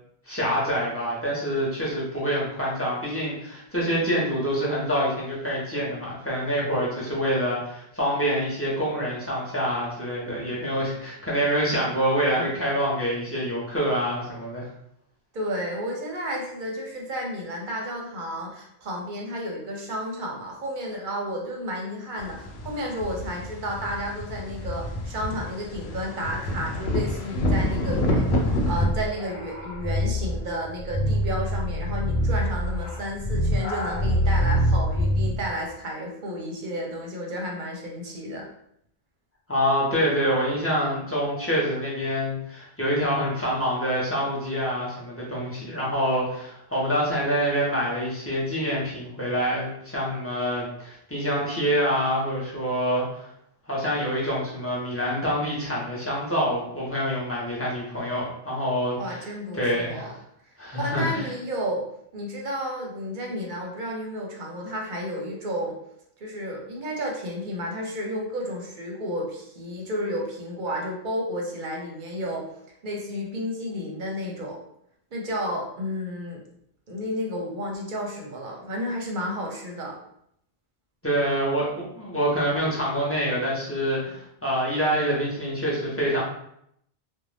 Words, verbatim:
狭窄吧，但是确实不会很宽敞，毕竟这些建筑都是很早以前就开始建的嘛，可能那会儿只是为了方便一些工人上下啊之类的，也没有可能也没有想过未来会开放给一些游客啊什么的。对，我现在还记得，就是在米兰大教堂旁边，它有一个商场嘛。后面的，然后我就蛮遗憾的，后面的时候我才知道，大家都在那个商场那个顶端打卡，就类似于在那个圆，呃，在那个圆圆形的那个地标上面，然后你转上那么三四圈，就能给你带来好运，给你带来财富一系列的东西，我觉得还蛮神奇的。啊，对对，我印象中确实那边有一条很繁忙的商务街啊什么的东西，然后我们当时还在那边买了一些纪念品回来，像什么冰箱贴啊，或者说好像有一种什么米兰当地产的香皂，我朋友有买给他女朋友，然后哇，真不对，错！哇，那你有，你知道你在米兰，我不知道你有没有尝过，它还有一种就是应该叫甜品吧，它是用各种水果皮，就是有苹果啊，就包裹起来，里面有类似于冰激凌的那种，那叫嗯，那那个我忘记叫什么了，反正还是蛮好吃的。对，我我我可能没有尝过那个，但是呃，意大利的冰淇淋确实非常。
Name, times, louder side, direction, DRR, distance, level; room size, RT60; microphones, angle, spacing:
voice 1, 0.3-14.7 39.5-53.3 53.7-59.2 59.5-60.1 60.6-61.3 81.0-86.2, equal, 15° left, -7 dB, 0.7 m, -26 dB
voice 2, 15.3-38.5 59.0-60.1 60.7-61.8 62.1-65.8 66.2-72.5 72.8-74.6 75.1-76.4 76.9-80.0, equal, 55° right, -1 dB, 0.7 m, -32 dB
sound 1, 22.2-28.9, left 1 dB, 85° left, 0.8 m, -27 dB
sound 2, 28.6-35.5, equal, 50° left, 0.9 m, -25 dB
2.5 x 2.1 x 3.2 m, 0.73 s
omnidirectional pair, 1.0 m